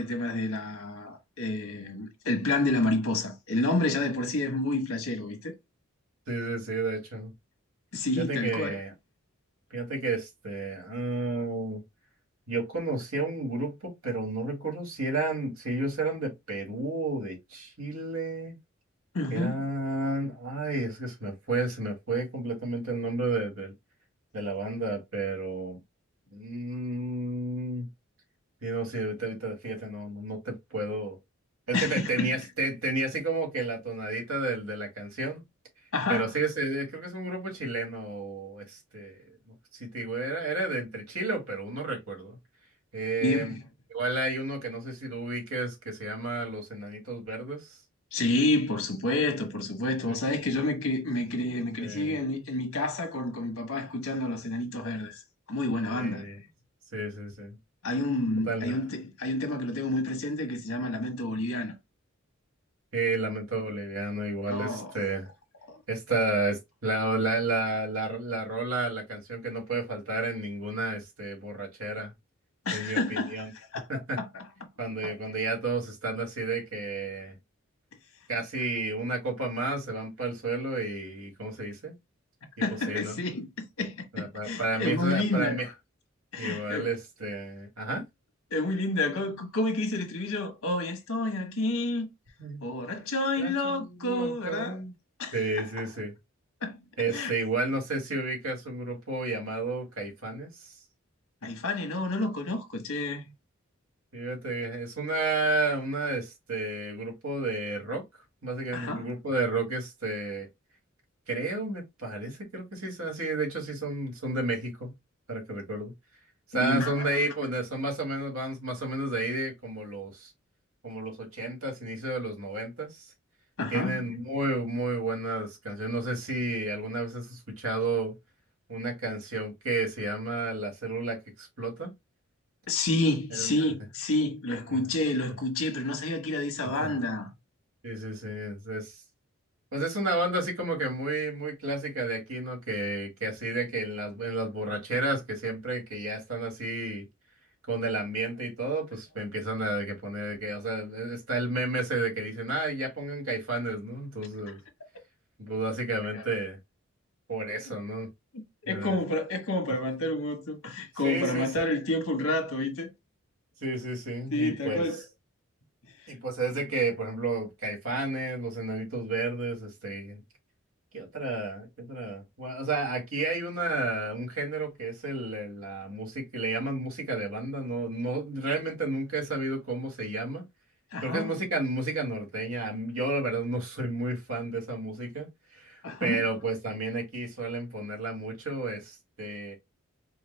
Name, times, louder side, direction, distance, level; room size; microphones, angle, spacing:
voice 1, 0.0-5.6 7.9-8.8 19.1-19.7 31.7-32.4 35.9-36.3 43.2-43.6 48.1-55.2 55.5-56.4 57.8-61.7 64.5-64.9 65.7-65.8 72.6-73.8 74.2-74.5 75.0-75.1 82.6-85.6 86.3-86.9 88.5-92.1 92.6-94.8 95.2-95.3 96.6-96.8 97.1-97.3 101.4-103.3 108.7-109.1 116.5-117.1 123.6-124.1 132.7-137.3 156.1-156.3 157.7-157.8 158.6-162.9 164.3-165.0 180.9-181.3 185.8-186.2, left 2 dB, 85° left, 1.2 m, -29 dB
voice 2, 6.3-7.3 8.2-8.9 9.7-11.8 12.5-18.6 19.3-23.7 24.3-25.8 26.3-27.9 28.6-31.2 31.7-35.4 36.1-39.2 39.7-42.4 42.9-43.5 43.9-47.8 50.1-50.2 51.8-52.2 55.9-56.4 56.9-57.6 58.5-58.7 62.9-65.3 65.9-72.1 72.7-73.5 73.9-74.2 74.8-77.4 78.3-82.0 82.9-83.1 84.1-85.7 86.4-88.1 92.4-92.7 93.4-94.9 95.3-96.1 97.0-100.7 104.1-108.0 108.4-110.5 111.3-114.9 115.3-115.9 116.5-120.3 120.8-123.1 123.7-128.1 128.7-131.9 133.3-133.5 134.7-134.8 136.6-137.0 137.8-139.0 139.7-147.1 147.7-154.6 155.4-156.6 157.3-158.1 158.7-159.0 161.0-161.7 163.6-164.8 166.1-170.2 170.9-180.5 181.0-189.6, right 2 dB, 90° right, 1.9 m, -32 dB
4.8 x 2.3 x 3.3 m
head